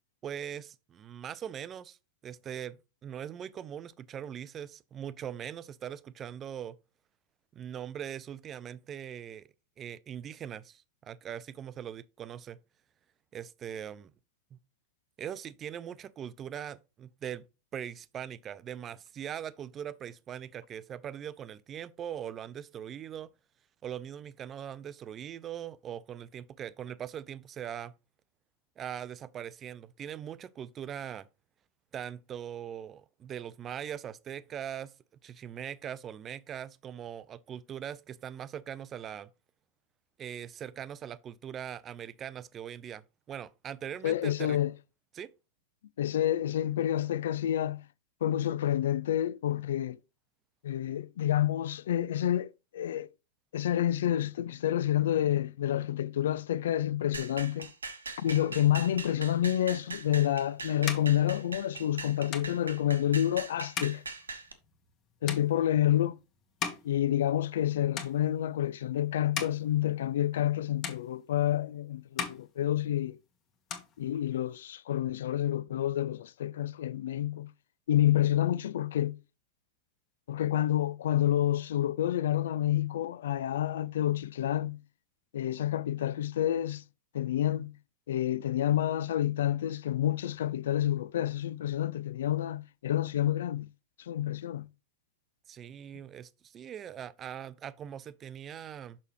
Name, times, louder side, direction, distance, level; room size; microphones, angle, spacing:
voice 1, 0.2-2.0 2.2-6.8 7.5-9.5 9.8-12.6 13.3-14.1 14.5-14.6 15.2-17.4 17.7-23.3 23.8-27.9 28.8-31.3 31.9-34.9 35.2-39.3 40.2-44.6 45.1-45.3 95.5-99.0, right 9 dB, 25° right, 0.4 m, -41 dB
voice 2, 44.0-44.7 46.0-47.8 48.2-50.0 50.6-53.1 53.5-57.7 58.2-64.0 65.2-66.2 66.8-73.2 74.0-77.5 77.9-79.2 80.3-84.8 85.3-86.8 87.1-87.8 88.1-93.7 94.0-94.7, left 12 dB, 60° left, 0.3 m, -29 dB
sound 1, 57.1-64.5, right 4 dB, 75° right, 0.9 m, -41 dB
sound 2, 60.0-67.7 67.9-68.6 69.1-70.6 70.8-71.7 72.0-73.2 73.5-74.6, left 7 dB, 35° left, 1.5 m, -41 dB
6.4 x 6.2 x 3.1 m
figure-of-eight pair, 90°, 0 cm